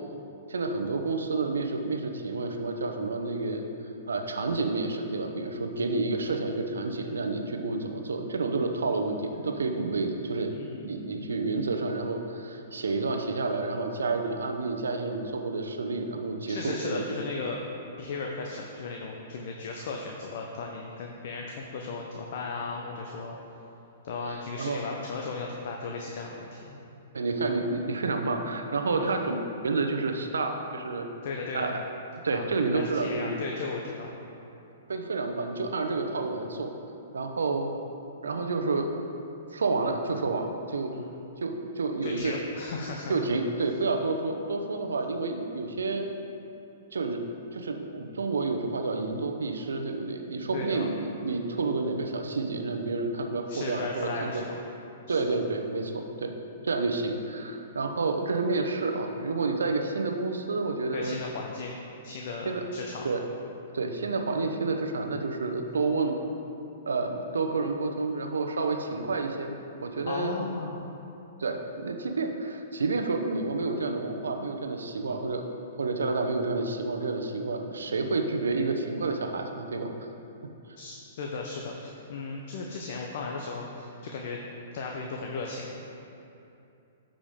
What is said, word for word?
现在很多公司的面试面试提问什么叫什么那个，呃，场景面试，对吧？比如说给你一个设想一个场景，让你去问怎么做，这种都是套路问题，都可以准备的。就是嗯。你你去原则上，然后写一段写下来，然后加一点案例，加一些你做过的事例，然后解释是的，是的，就是那个 behavior question，就是那种就你的决策选择，当你跟别人冲突的时候你怎么办啊？或者说，当这个事情完不成的时候你要怎么办？就类似这样的问题。哎，你看你你非常棒。然后它总原则就是 STAR，就是对的，对呃，的，就对，这个你都知道，对 S T A 啊，不对？对，这个我知道。非非常棒，就按照这个套路来做。然后然后就是说完了就说完了，就嗯，就就有有就停。就停，对，不要多说，多说的话，因为有些就是就是中国有句话叫言多必失，对不对？你说不定对的，你透露了哪个小细节，让别人看出来破是 绽了 red 或者怎 flag 么样。是吧？是的。对对对，没错，对，这样就行。然后这是面试啊，如果你在一个新的公司，我觉对，新得的环境，新的新的职场。对对新的环境、新的职场，那就是多问，呃，多和人沟通，然后稍微勤快一些。我觉得啊，对，那即便即便说美国没有这样的文化，没有这样的习惯，或者或者加拿大没有这样的习惯，这样的情况，谁会拒绝一个勤快的小孩子呢？对吧？是的，是的。嗯，就是之前我刚来的时候，就感觉大家对你都很热情。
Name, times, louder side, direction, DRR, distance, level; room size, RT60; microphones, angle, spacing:
voice 1, 0.5-3.6 4.1-10.5 10.8-17.0 24.3-24.8 27.1-29.4 29.6-31.1 31.5-31.8 32.2-33.4 34.9-36.7 37.1-37.7 38.2-38.9 39.5-40.9 41.4-42.4 43.1-46.1 46.9-47.2 47.5-54.4 55.1-56.4 56.6-61.2 62.5-62.6 63.0-63.2 63.7-66.2 66.8-69.5 69.8-70.4 71.4-75.4 75.8-79.9, right 3 dB, 80° right, 4 dB, 0.7 m, -29 dB
voice 2, 10.5-10.9 11.1-11.3 16.5-17.6 18.0-23.4 24.0-26.8 29.0-29.1 31.2-31.7 32.3-32.5 32.7-34.1 40.9-41.1 42.0-43.2 50.5-50.9 53.5-54.6 55.1-55.4 60.9-61.8 62.0-63.1 70.1-70.9 80.8-84.4 84.7-85.8, left 4 dB, 55° left, 0 dB, 0.8 m, -36 dB
12.0 x 5.1 x 3.7 m, 2.8 s
hypercardioid pair, 115°, 0 cm